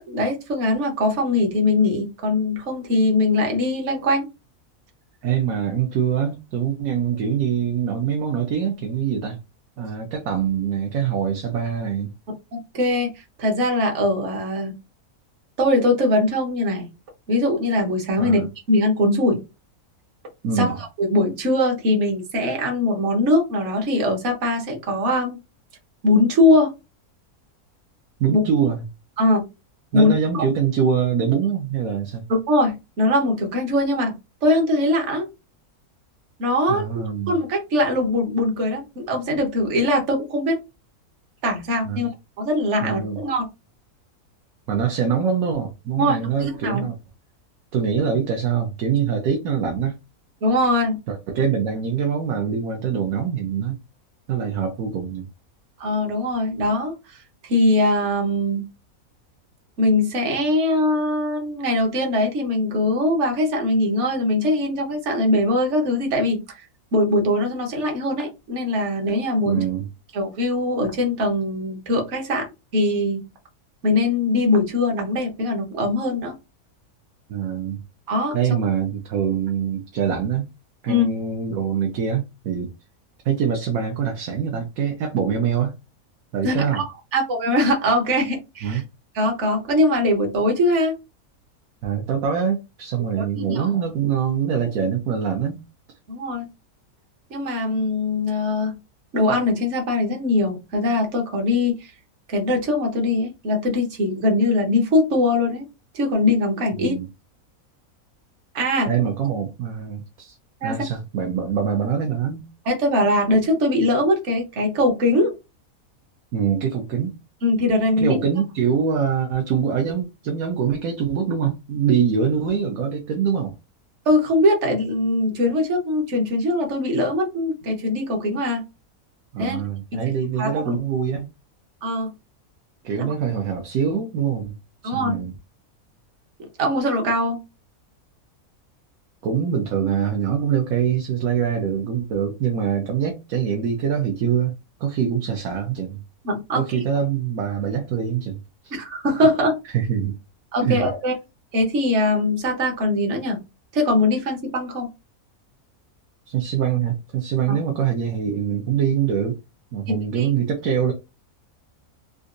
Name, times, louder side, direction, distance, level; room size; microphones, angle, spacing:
voice 1, 0.1-4.3 12.5-14.7 15.6-16.9 17.3-19.4 20.6-25.4 26.0-26.7 28.3-28.4 29.2-29.4 29.9-30.4 32.3-34.1 34.4-35.3 36.4-36.8 37.3-40.6 41.4-42.1 42.4-43.4 46.0-46.9 50.4-50.9 55.8-57.2 57.4-58.6 59.8-66.7 66.9-69.6 70.1-72.5 72.7-73.2 73.8-76.3 78.1-78.4 80.9-81.1 86.4-86.8 87.1-88.8 89.1-90.9 93.2-93.8 96.1-96.5 97.3-98.8 99.1-101.9 102.3-105.7 105.9-106.9 108.5-108.9 110.6-110.8 112.6-115.3 117.4-118.2 124.1-128.6 129.4-129.6 129.9-130.0 130.4-130.8 131.8-132.1 133.0-133.1 134.8-135.2 136.6-137.4 146.2-146.8 148.7-149.6 150.5-151.1 151.5-153.4 153.7-154.9 157.5-157.6 159.9-160.3, left 1 dB, 55° right, 1.2 m, -21 dB
voice 2, 5.2-9.4 9.8-12.1 18.2-18.5 20.4-20.8 28.2-28.8 29.9-32.2 36.7-37.3 41.9-42.0 42.8-43.2 44.7-47.0 47.7-50.0 51.1-53.8 54.3-55.3 69.4-69.9 77.3-77.8 78.3-80.4 80.8-82.7 83.2-85.7 86.3-86.8 88.6-88.8 91.8-95.6 106.8-107.1 108.9-110.4 110.6-112.5 116.3-117.2 118.0-123.5 129.3-131.3 132.8-134.6 134.8-135.3 139.2-146.0 146.5-148.7 149.7-150.2 150.6-150.9 156.3-159.4 159.7-160.9, right 7 dB, 75° right, 1.1 m, -24 dB
3.9 x 2.5 x 2.5 m
omnidirectional pair, 1.5 m